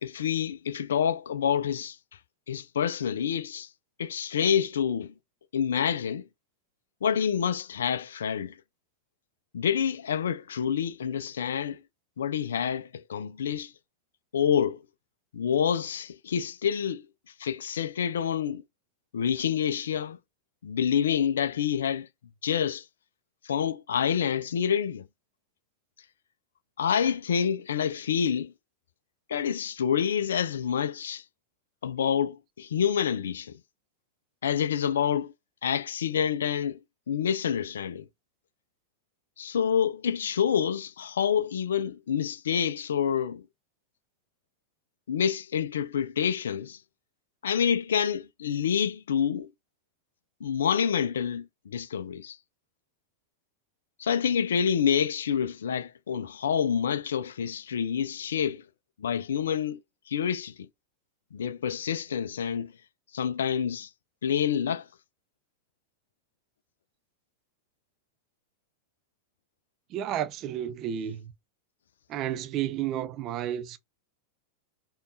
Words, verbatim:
if we if we talk about his his personally, it's it's strange to imagine what he must have felt. Did he ever truly understand what he had accomplished, or was he still fixated on reaching Asia, believing that he had just found islands near India? I think and I feel that his story is as much about human ambition as it is about accident and misunderstanding. So it shows how even mistakes or misinterpretations, I mean, it can lead to monumental discoveries. So I think it really makes you reflect on how much of history is shaped by human curiosity, their persistence, and sometimes plain luck. Yeah, absolutely. And speaking of Miles,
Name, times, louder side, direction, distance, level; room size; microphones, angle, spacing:
voice 1, 0.0-2.0 2.5-3.7 4.0-5.1 5.5-6.2 7.0-8.6 9.5-11.8 12.2-13.7 14.3-14.8 15.3-17.0 17.4-18.6 19.1-20.2 20.6-22.1 22.4-22.8 23.4-25.0 26.8-28.5 29.3-31.2 31.8-33.6 34.4-35.3 35.6-36.8 37.1-38.1 39.4-43.4 45.1-46.8 47.4-49.5 50.4-52.4 54.0-58.6 59.0-59.8 60.1-60.5 61.3-62.7 63.1-63.9 64.2-64.9, left 8 dB, 65° left, 0.3 m, -27 dB
voice 2, 69.9-71.3 72.1-73.8, right 11 dB, 35° right, 0.5 m, -31 dB
5.1 x 2.3 x 2.6 m
figure-of-eight pair, 90°, 0 cm